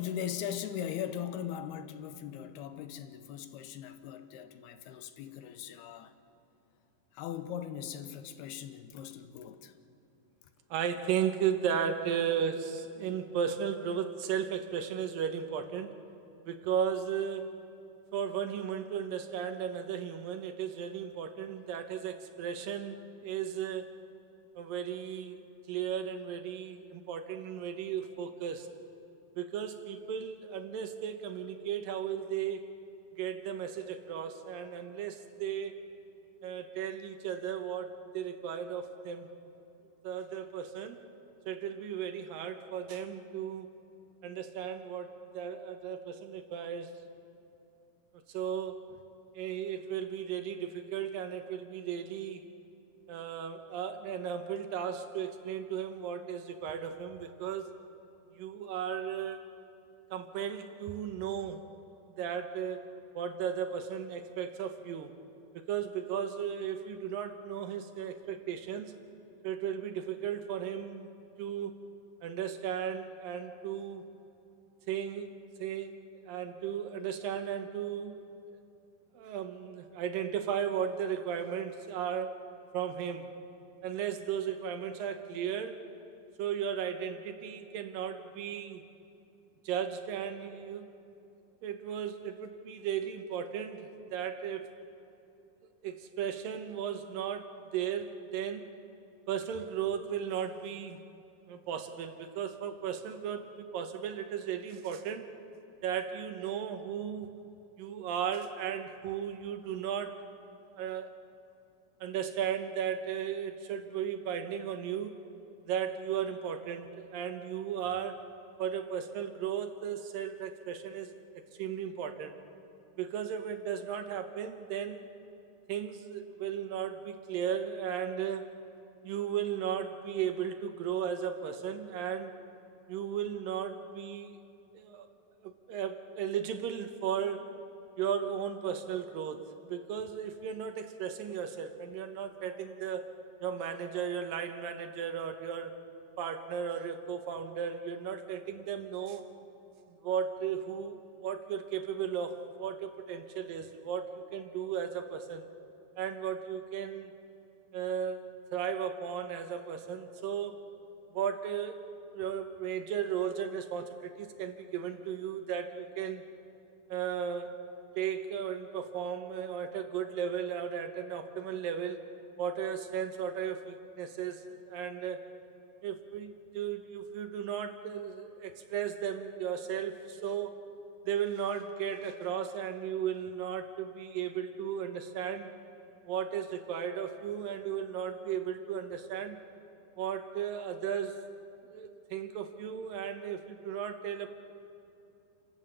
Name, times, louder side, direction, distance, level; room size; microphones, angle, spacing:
voice 1, 0.0-6.1 7.1-9.8, left 9 dB, 85° left, 2.9 m, -39 dB
voice 2, 10.7-15.9 16.5-17.5 18.1-23.9 24.6-28.7 29.4-32.7 33.2-35.7 36.4-39.3 40.0-41.0 41.5-43.7 44.2-46.9 48.3-48.8 49.3-52.4 53.1-57.7 58.4-59.4 60.1-61.7 62.2-62.9 63.1-65.1 65.5-68.9 69.4-71.1 71.4-71.8 72.2-74.0 74.9-78.2 79.1-82.3 82.7-83.3 83.8-85.8 86.4-88.8 89.7-90.9 91.6-94.7 95.8-98.7 99.3-101.0 101.5-105.3 105.8-107.3 107.8-110.2 110.8-111.1 112.0-115.2 115.7-118.3 118.6-122.4 123.0-125.1 125.7-128.5 129.0-132.3 132.9-134.4 134.7-135.1 135.4-137.5 138.0-143.1 143.4-145.8 146.2-149.2 149.9-155.4 156.0-157.1 157.7-158.3 158.5-160.6 161.1-161.8 162.1-166.2 166.9-167.5 168.0-172.0 172.4-175.2 175.8-180.6 181.1-185.5 186.1-189.4 190.0-191.3 191.7-194.3, right 8 dB, 75° right, 2.6 m, -35 dB
29.0 x 13.0 x 8.2 m
omnidirectional pair, 4.4 m